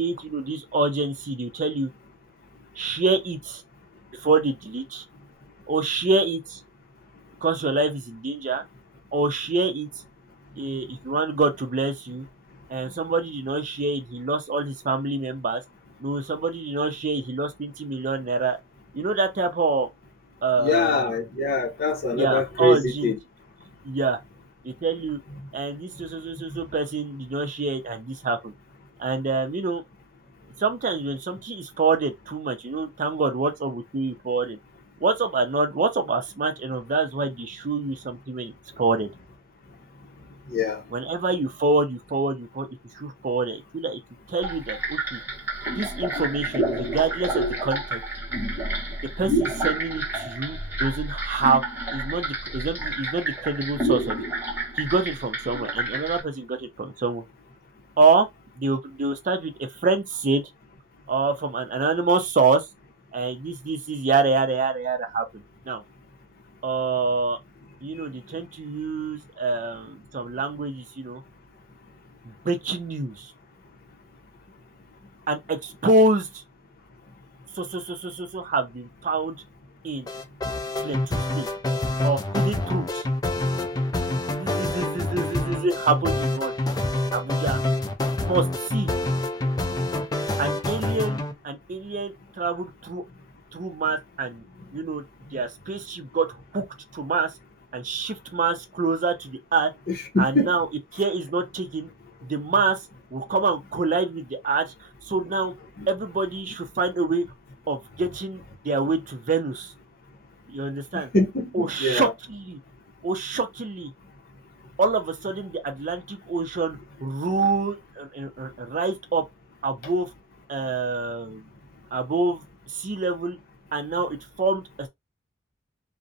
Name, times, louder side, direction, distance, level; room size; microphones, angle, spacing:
voice 1, 0.0-1.9 2.8-3.6 4.1-5.0 5.7-6.6 7.4-8.6 9.1-9.9 10.6-12.3 12.7-15.6 16.0-18.6 18.9-19.9 20.4-21.2 22.1-23.1 23.8-24.2 24.6-25.2 25.5-28.5 29.0-29.8 30.6-34.6 35.0-39.1 40.9-42.7 42.9-44.0 44.3-45.2 45.7-48.0 49.2-51.6 51.9-54.2 54.7-57.2 58.0-58.3 58.6-60.5 61.1-62.7 63.1-65.8 66.6-67.4 67.8-71.2 72.2-73.3 75.3-76.4 77.5-79.4 79.8-80.1 80.8-81.5 82.0-83.1 84.4-86.5 87.1-87.6 88.3-88.9 90.4-93.0 93.5-94.4 94.7-95.0 95.3-96.6 96.9-97.3 97.7-99.7 100.2-100.7 100.9-101.9 102.2-102.8 103.1-105.5 105.9-107.2 107.7-109.7 110.5-111.1 111.5-112.6 113.0-113.9 114.8-119.2 119.6-120.1 120.5-121.5 121.9-122.4 122.7-123.4 123.7-124.9, right 3 dB, 45° right, 0.4 m, -26 dB
voice 2, 20.6-23.2 40.5-40.8 99.9-100.5 105.8-105.9 111.1-112.1, left 2 dB, 55° left, 0.7 m, -23 dB
sound 1, 44.4-56.2, right 1 dB, 10° right, 0.8 m, -29 dB
sound 2, 80.1-91.3, left 2 dB, 20° left, 0.4 m, -26 dB
2.5 x 2.0 x 2.5 m
head